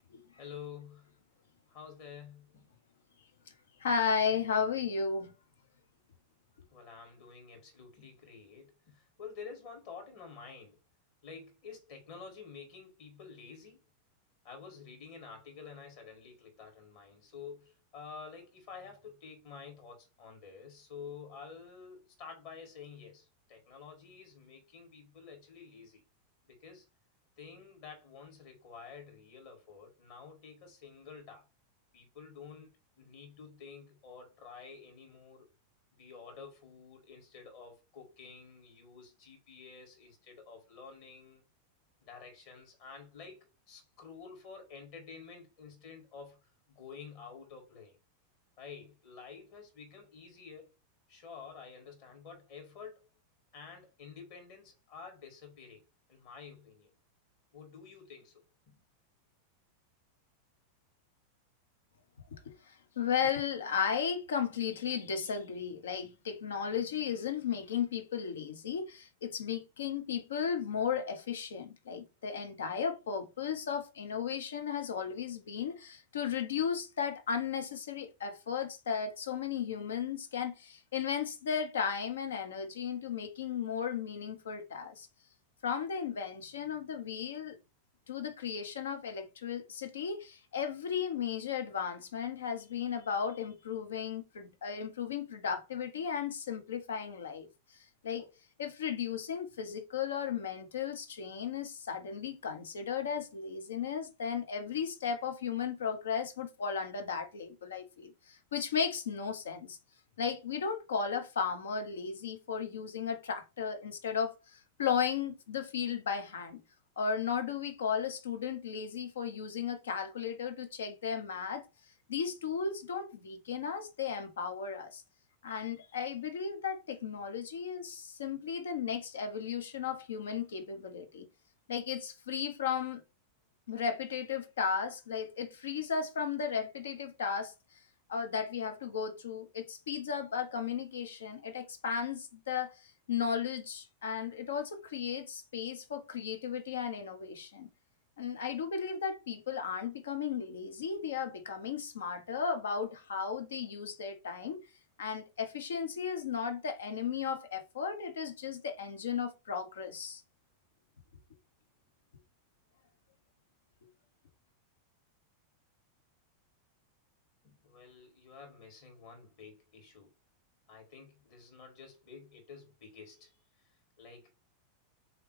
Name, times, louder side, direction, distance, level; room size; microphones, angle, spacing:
voice 1, 0.3-1.1 1.7-2.7 6.7-10.8 11.2-13.8 14.4-26.0 26.4-26.9 27.4-31.5 31.9-32.7 33.0-35.5 36.0-41.4 42.0-46.4 46.7-48.0 48.6-50.7 51.1-53.1 53.5-55.8 56.1-56.9 57.5-58.8 167.4-170.1 170.7-173.3 174.0-174.3, left 6 dB, 50° left, 1.8 m, -50 dB
voice 2, 3.8-5.3 62.3-85.1 85.6-87.6 88.1-97.5 98.0-98.3 98.6-109.8 110.2-116.6 117.0-121.6 122.1-125.0 125.4-131.3 131.7-133.0 133.7-137.5 138.1-147.7 148.2-154.6 155.0-160.2, left 7 dB, 65° left, 0.7 m, -35 dB
3.8 x 3.1 x 3.2 m
figure-of-eight pair, 90°, 0 cm